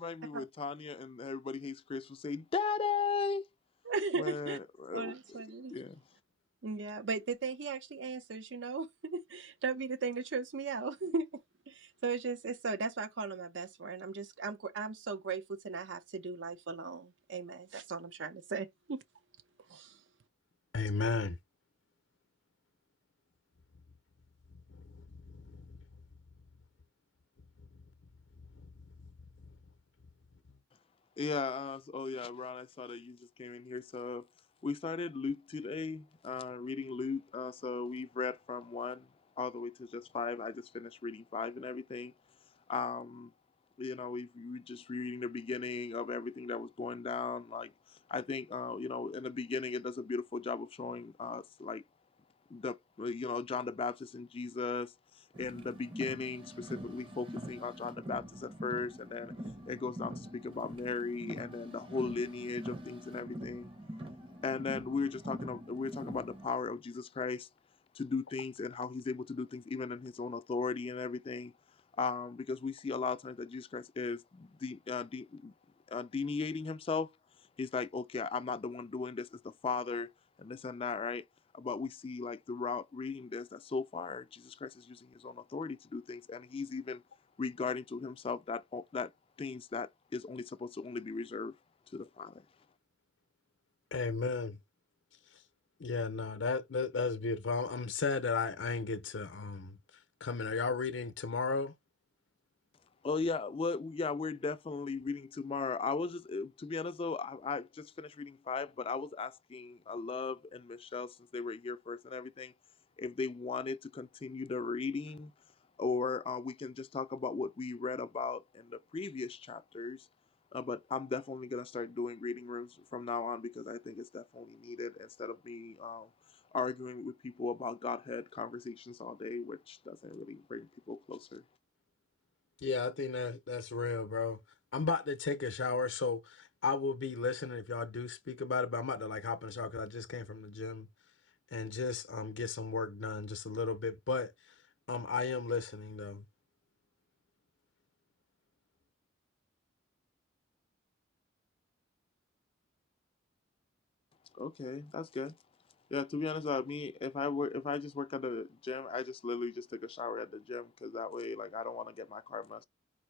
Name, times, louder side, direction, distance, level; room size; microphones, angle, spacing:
voice 1, 0.0-3.5 4.2-5.4 5.7-6.0 31.2-34.3 34.6-39.1 39.4-42.1 42.7-43.3 43.8-51.8 52.5-59.3 59.7-63.7 64.4-67.5 67.9-71.5 72.0-75.5 75.9-77.1 77.6-80.1 80.4-81.2 81.5-87.0 87.4-89.1 89.4-91.5 91.9-92.4 103.0-112.5 113.0-115.3 115.8-120.1 120.5-126.1 126.5-131.4 154.3-155.3 155.9-162.6, left 4 dB, 30° left, 0.3 m, -37 dB
voice 2, 3.9-4.6 4.9-5.7 6.6-11.3 11.7-19.0 19.7-19.9, right 4 dB, 75° right, 0.6 m, -37 dB
voice 3, 20.7-21.4 24.8-24.9 25.3-25.7 93.9-94.6 95.8-99.8 100.2-101.7 132.6-134.4 134.7-140.9 141.5-144.3 144.9-146.2, left 4 dB, 75° left, 0.6 m, -34 dB
Car, 55.3-66.4, equal, 25° right, 0.7 m, -45 dB
4.5 x 2.5 x 4.4 m
head